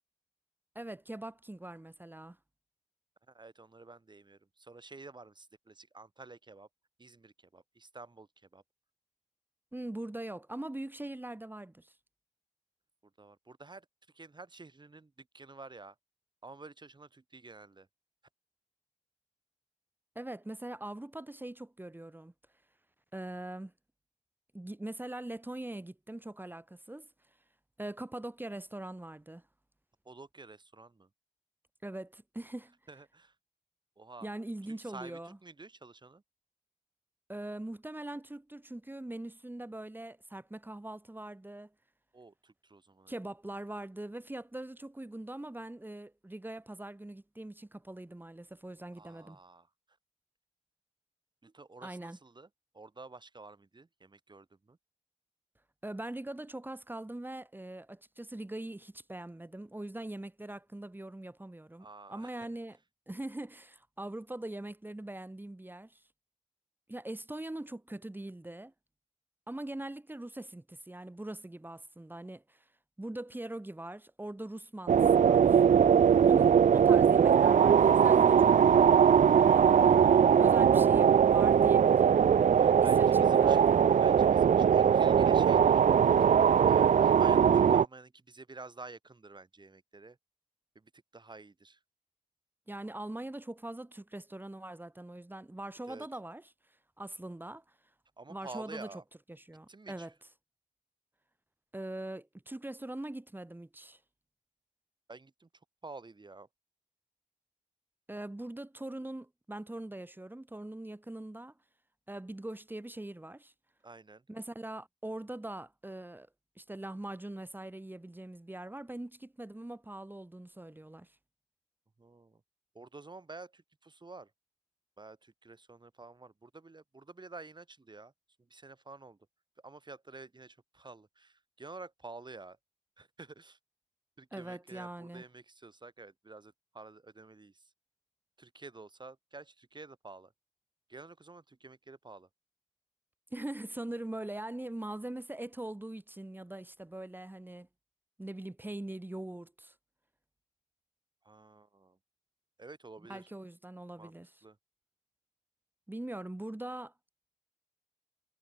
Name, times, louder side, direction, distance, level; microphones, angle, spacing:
voice 1, 0.7-2.4 9.7-11.9 20.2-22.3 23.1-23.7 24.5-27.1 27.8-29.4 31.8-32.7 34.2-35.4 37.3-41.7 43.1-49.4 51.8-52.2 55.8-62.8 63.1-66.0 66.9-68.7 69.5-72.6 73.0-75.6 76.0-78.7 79.3-79.7 80.4-82.2 82.8-83.8 92.7-96.4 97.0-97.6 98.3-98.9 99.3-100.1 101.7-104.0 108.1-111.5 112.1-113.5 114.3-116.3 116.6-121.1 134.3-135.2 143.3-147.7 148.2-149.7 153.1-154.3 155.9-156.9, right 1 dB, 15° right, 2.3 m, -42 dB
voice 2, 3.3-6.7 7.0-8.6 13.2-13.9 14.1-16.0 16.4-17.9 30.0-31.1 32.9-33.4 34.0-34.3 34.7-36.2 42.1-43.2 48.9-50.0 51.4-54.8 61.8-62.5 82.6-83.7 84.0-85.8 86.2-86.3 86.6-90.2 90.8-91.8 95.9-96.1 98.2-99.0 99.7-100.1 105.1-105.5 105.8-106.5 113.8-114.3 122.0-122.4 122.7-124.3 125.0-128.1 128.4-129.2 129.6-132.6 133.0-133.6 134.2-137.7 138.4-140.3 140.9-142.3 151.2-152.0 152.6-153.3 154.0-154.1 154.4-154.6, right 3 dB, 35° right, 5.4 m, -50 dB
sound 1, 74.9-87.9, right 8 dB, 70° right, 0.6 m, -21 dB
wide cardioid pair, 95°, 13 cm